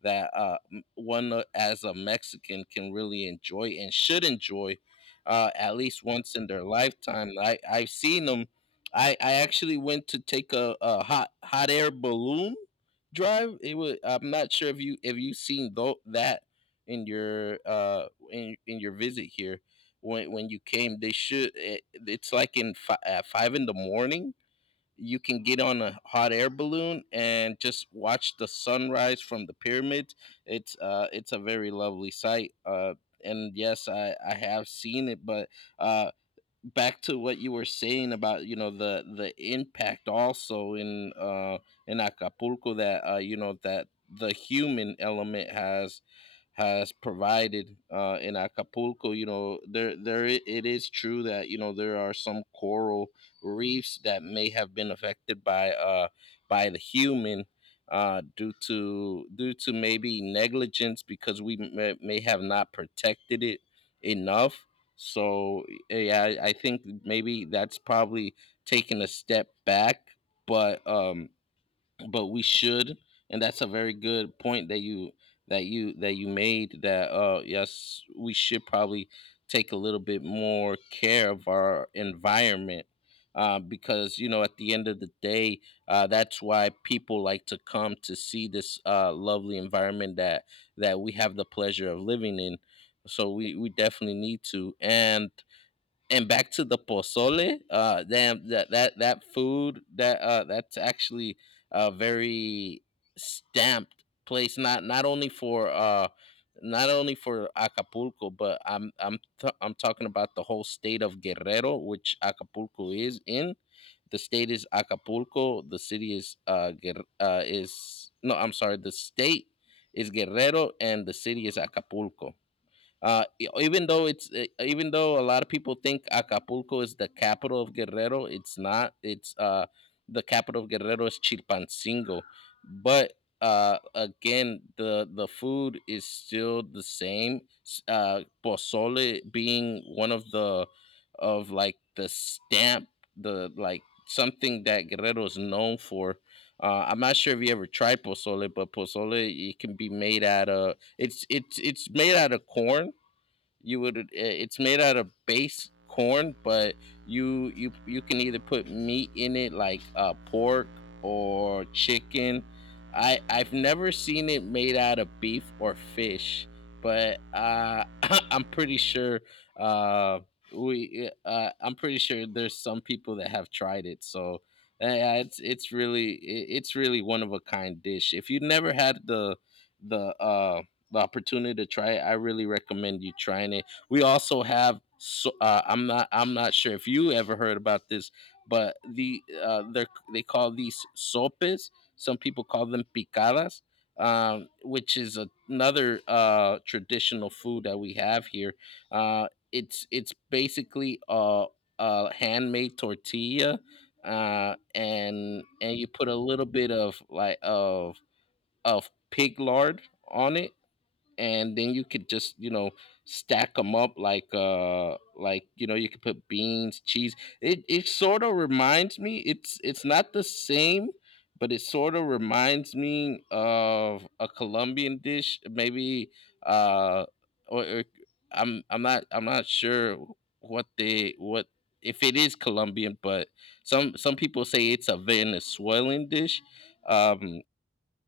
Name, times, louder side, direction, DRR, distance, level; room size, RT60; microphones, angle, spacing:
voice 1, 0.0-4.8 5.3-8.5 8.9-12.7 13.1-16.4 16.9-19.6 20.0-24.3 25.0-33.0 33.2-36.1 36.8-41.6 41.9-43.8 44.1-46.3 46.6-53.1 53.4-56.1 56.5-57.4 57.9-63.6 64.0-64.6 65.0-68.3 68.7-70.0 70.5-71.3 72.0-73.0 73.3-75.1 75.5-82.8 83.3-85.6 85.9-92.6 93.1-95.3 96.1-101.3 101.7-102.8 103.2-103.9 104.3-106.1 106.6-113.5 113.8-119.4 119.9-122.3 123.0-129.7 130.1-133.1 133.4-137.4 137.7-140.7 141.2-142.9 143.2-143.8 144.1-152.9 153.6-156.7 157.1-160.7 161.0-162.4 162.9-166.4 166.8-170.2 170.5-174.4 174.8-179.4 179.8-180.6 180.9-191.7 192.0-193.6 194.0-200.0 200.3-201.5 201.8-203.6 204.0-207.9 208.6-209.8 210.1-210.5 211.2-220.9 221.4-226.1 226.4-227.1 227.5-227.8 228.3-230.1 230.4-231.4 231.8-237.5, left 5 dB, 30° left, 0.3 m, -28 dB
sound 1, 155.6-169.0, right 1 dB, 90° right, 2.4 m, -49 dB
open air
head